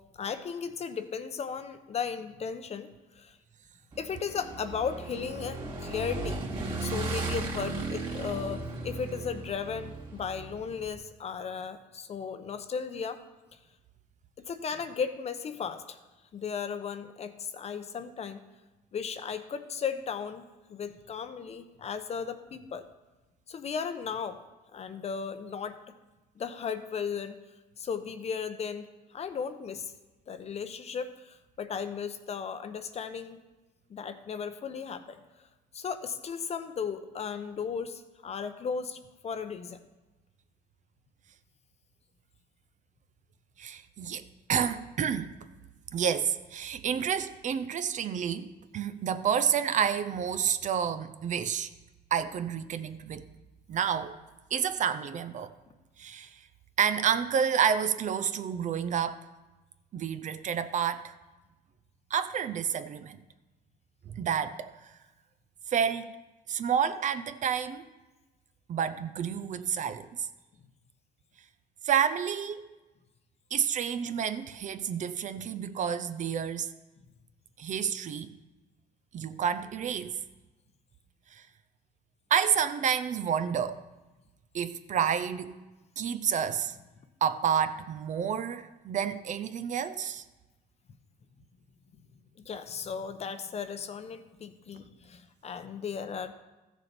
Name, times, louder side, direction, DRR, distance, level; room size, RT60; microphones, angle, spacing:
voice 1, 0.1-2.9 3.1-3.4 4.0-6.4 6.8-13.2 14.4-16.0 16.3-18.4 18.9-20.4 20.7-22.8 23.5-24.4 24.7-25.9 26.4-27.4 27.8-29.9 30.3-33.4 33.9-35.5 35.7-39.8 92.4-96.3, left 6 dB, 40° left, 10 dB, 0.8 m, -36 dB
Motorcycle / Engine, 3.9-10.9, right 3 dB, 30° right, 2.5 m, -36 dB
voice 2, 43.6-44.2 44.5-45.3 45.9-51.7 52.1-53.2 53.7-54.2 54.5-55.5 56.0-56.3 56.8-59.2 59.9-61.1 62.1-63.2 64.1-64.7 65.7-66.1 66.5-67.8 68.7-70.3 71.8-72.7 73.5-76.7 77.6-78.3 79.1-80.1 81.3-81.4 82.3-83.8 84.5-85.5 86.0-86.7 87.2-90.2, right 8 dB, 45° right, 12 dB, 0.6 m, -29 dB
14.0 x 6.9 x 4.4 m, 1.1 s
cardioid pair, 110°, 17 cm